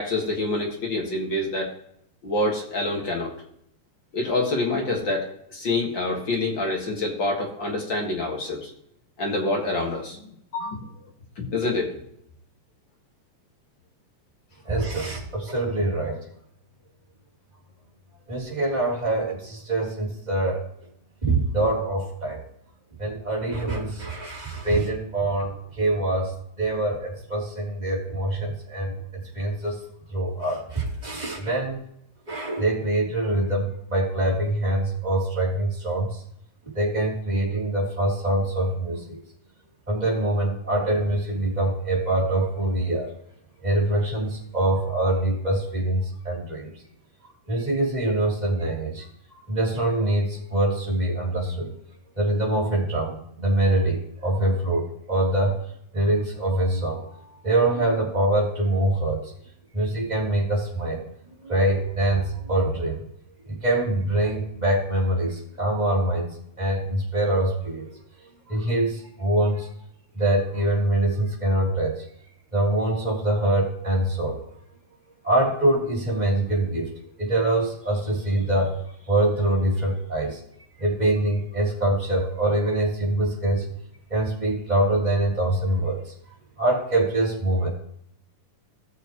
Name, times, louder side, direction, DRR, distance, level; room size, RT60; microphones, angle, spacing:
voice 1, 0.0-1.7 2.2-3.3 4.1-8.7 9.2-10.9 11.4-12.0, left 2 dB, 45° left, 0 dB, 1.9 m, -27 dB
voice 2, 14.6-16.2 18.3-20.6 21.2-22.4 23.0-26.3 26.6-29.8 30.1-31.8 32.3-36.2 36.7-39.2 39.9-43.1 43.6-46.7 47.5-49.1 49.5-51.7 52.2-55.6 55.9-59.3 59.7-61.0 61.4-63.0 63.5-66.3 66.6-67.9 68.5-69.7 70.1-72.0 72.5-74.5 75.2-76.9 77.2-80.4 80.8-83.6 84.1-86.0 86.6-87.7, right 1 dB, 15° right, -6 dB, 2.9 m, -24 dB
17.0 x 6.8 x 3.0 m, 0.72 s
omnidirectional pair, 3.9 m